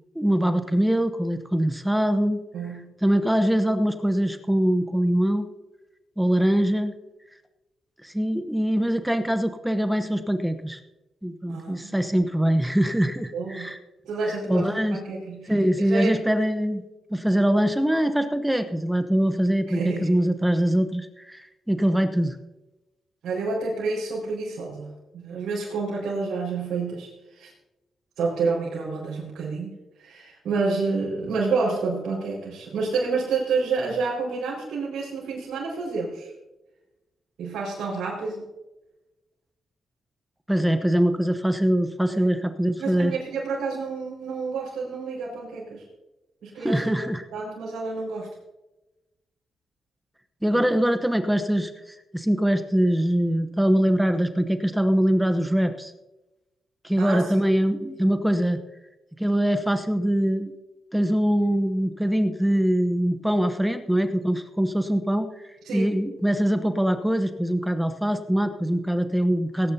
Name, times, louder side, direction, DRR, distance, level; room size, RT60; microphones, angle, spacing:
voice 1, 0.1-2.4 3.0-5.5 6.2-6.9 8.0-10.8 11.2-13.8 14.5-15.0 15.5-16.8 17.1-22.4 40.5-43.1 46.6-47.3 50.4-51.7 52.1-55.9 56.8-58.6 59.2-60.5 60.9-65.3 65.7-69.7, equal, 5° right, 9 dB, 0.9 m, -23 dB
voice 2, 2.5-2.9 11.5-11.9 13.3-13.8 14.0-16.2 19.7-20.2 23.2-27.5 28.2-36.3 37.4-38.5 42.1-42.3 42.8-45.8 46.4-47.0 47.3-48.3 50.5-50.7 57.0-57.2 65.6-66.0, right 4 dB, 85° right, -8 dB, 5.0 m, -29 dB
19.5 x 10.5 x 2.8 m, 1.0 s
cardioid pair, 80°, 0 cm